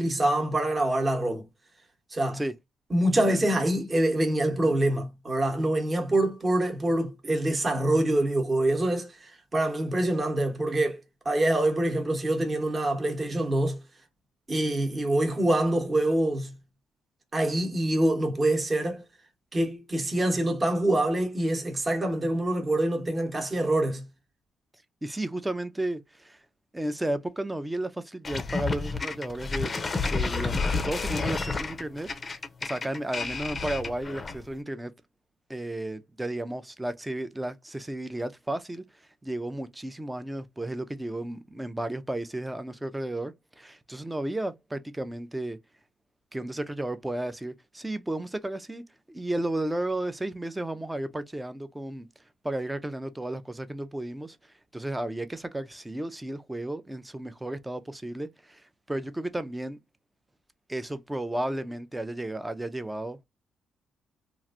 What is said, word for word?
utilizaban para grabar la ROM. O sea, Sí, muchas veces ahí eh, venía el problema, ¿verdad? No venía por, por, por el desarrollo del videojuego. Y eso es para mí impresionante, porque a día de hoy, por ejemplo, sigo teniendo una PlayStation dos y, y voy jugando juegos ahí y digo, no puede ser que, que sigan siendo tan jugables y es exactamente como lo recuerdo y no tengan casi errores. y sí, justamente en esa época no había la facilidad para los desarrolladores de, de, digamos, que todos teníamos el acceso a internet. O sea, acá en- al menos en Paraguay el acceso a internet, eh, ya digamos, la, acce- la accesibilidad fácil llegó muchísimos años después de lo que llegó en, en varios países a nuestro alrededor. Entonces no había prácticamente que un desarrollador pueda decir, sí, podemos sacar así y a lo largo de seis meses vamos a ir parcheando con, para ir arreglando todas las cosas que no pudimos. Entonces había que sacar sí o sí el juego en su mejor estado posible, pero yo creo que también eso probablemente haya, llega- haya llevado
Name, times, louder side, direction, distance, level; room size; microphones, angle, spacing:
voice 1, 0.0-1.5 2.1-2.4 2.9-13.8 14.5-16.5 17.3-19.0 19.5-24.0, right 1 dB, 25° right, 1.0 m, -25 dB
voice 2, 25.0-26.4 26.7-29.7 30.0-32.1 32.6-34.9 35.5-38.8 39.2-45.6 46.3-52.1 52.4-54.4 54.7-58.6 58.9-59.8 60.7-63.2, right 1 dB, 10° right, 0.5 m, -33 dB
sound 1, 28.2-34.5, left 4 dB, 35° left, 0.5 m, -30 dB
3.0 x 2.5 x 2.4 m
cardioid pair, 90°, 0 cm